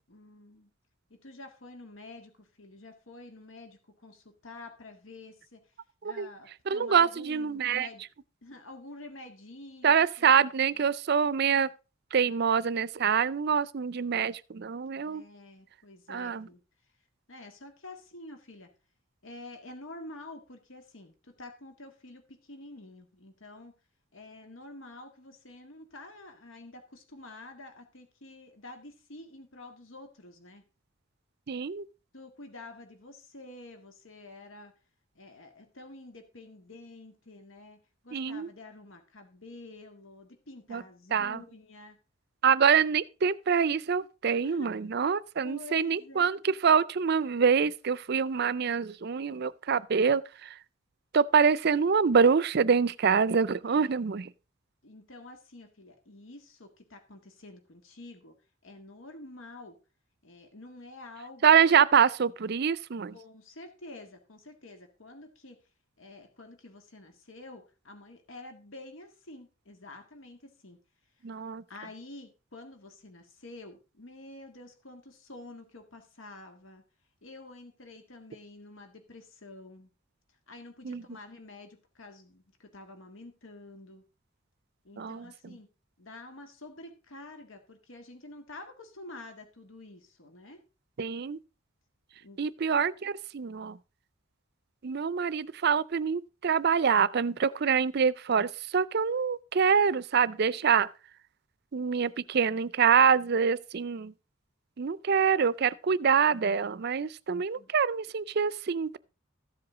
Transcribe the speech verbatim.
Hum. E tu já foi no médico, filho? Já foi no médico consultar para ver se... Uh, eu não gosto de ir no médico. médico. Algum remedinho? A senhora sabe, né, que eu sou meia teimosa nessa área. Não gosto muito de médico, não. Eu... É, pois ah. é. É, só que assim, ó, filha, é, é normal, porque assim, tu tá com o teu filho pequenininho. Então, é normal que você não tá ainda acostumada a ter que dar de si em prol dos outros, né? Sim. Tu cuidava de você, você era é, é, tão independente, né? Gostava Sim. de arrumar cabelo, de pintar as unhas. Agora nem tempo pra isso eu tenho, mãe. Nossa, eu não pois sei nem é. quando que foi a última vez que eu fui arrumar minhas unhas, meu cabelo. Tô parecendo uma bruxa dentro de casa agora, mãe. Então, assim, ó, filha, isso que tá acontecendo contigo é normal. É, não é algo... A senhora já passou por isso, mãe? Com certeza, com certeza. Quando que, é, quando que você nasceu, a mãe era bem assim, exatamente assim. Nossa. Aí, quando você nasceu, meu Deus, quanto sono que eu passava. Eu entrei também numa depressão. Aí não podia uhum. tomar remédio por causa que eu tava amamentando. Então, Nossa. assim, dá uma sobrecarga, porque a gente não tava acostumada a tudo isso, né? Sim. E pior que assim, ó. Meu marido fala pra mim trabalhar, pra me procurar emprego fora. Só que eu não quero, sabe, deixar minha pequena em casa, assim, não quero. Eu quero cuidar dela, mas também não quero me sentir assim,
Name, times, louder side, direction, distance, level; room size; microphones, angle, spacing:
voice 1, 0.1-0.7 1.1-5.7 6.0-8.0 8.4-10.8 15.0-16.6 17.3-18.7 19.2-23.7 24.1-30.6 32.1-34.7 35.2-42.0 44.4-44.7 45.4-46.3 53.6-54.0 54.8-58.4 58.6-59.8 60.2-61.8 63.1-65.6 66.0-70.8 71.7-76.8 77.2-79.9 80.5-84.0 84.8-85.7 86.0-90.6 92.2-92.4 107.5-107.7, left 2 dB, 75° left, 1.8 m, -48 dB
voice 2, 6.7-7.9 9.8-11.7 12.1-15.2 16.1-16.5 31.5-31.8 38.1-38.5 40.7-40.8 41.1-41.4 42.4-50.6 51.1-54.3 61.4-63.2 71.2-71.6 80.8-81.0 85.0-85.5 91.0-91.4 92.4-93.8 94.8-100.9 101.7-104.1 104.8-109.0, right 6 dB, 55° right, 0.5 m, -25 dB
14.0 x 7.8 x 3.7 m
head